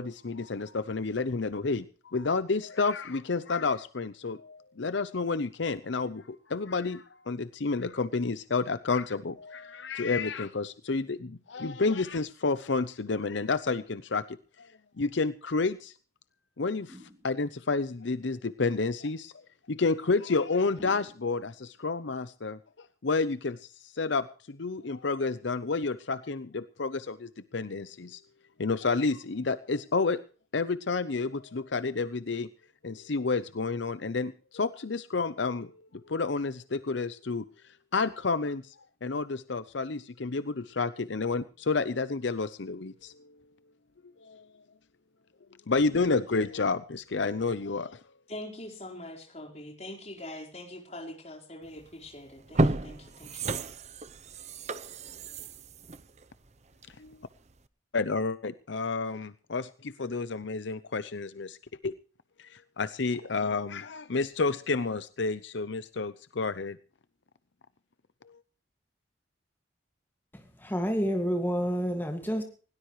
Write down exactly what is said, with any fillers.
these meetings and the stuff, and then you're letting him know, hey, without this stuff, we can't start our sprint. So let us know when you can. And I'll, everybody on the team and the company is held accountable to everything. Because so you, you bring these things forefront to them, and then that's how you can track it. You can create, when you identify these dependencies, you can create your own dashboard as a Scrum Master where you can set up to do in progress done, where you're tracking the progress of these dependencies. You know, so at least that it's always, every time you're able to look at it every day and see where it's going on, and then talk to the Scrum, um, the product owners, stakeholders to add comments and all this stuff. So at least you can be able to track it, and then when, so that it doesn't get lost in the weeds. But you're doing a great job, Niske. I know you are. Thank you so much, Kobe. Thank you, guys. Thank you, Polykels. I really appreciate it. Thank you, thank you, thank you. All right, all right. Um, also, thank you for those amazing questions, Miss K. I see um, Miss Stokes came on stage, so Miss Stokes, go ahead. Hi, everyone. I'm just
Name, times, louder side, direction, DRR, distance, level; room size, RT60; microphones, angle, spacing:
voice 1, 0.0-14.7 15.0-15.9 16.6-19.3 19.7-28.2 28.6-30.2 30.5-32.5 32.8-38.8 39.0-43.3 44.2-44.4 45.7-48.0 57.0-57.2 57.9-61.6 61.8-61.9 62.4-66.8 68.3-68.4, left 4 dB, 70° left, 14 dB, 0.7 m, -30 dB
sound 1, 16.9-17.7 20.8-21.7, equal, 10° right, 7.4 m, -51 dB
voice 2, 48.3-53.6, left 1 dB, 35° left, 3 dB, 4.3 m, -43 dB
sound 2, 51.8-51.9 52.4-57.1 57.5-57.6, right 2 dB, 35° right, 0.7 m, -32 dB
voice 3, 70.6-72.4, equal, 10° left, 4 dB, 2.0 m, -28 dB
20.5 x 17.5 x 3.2 m, 0.41 s
head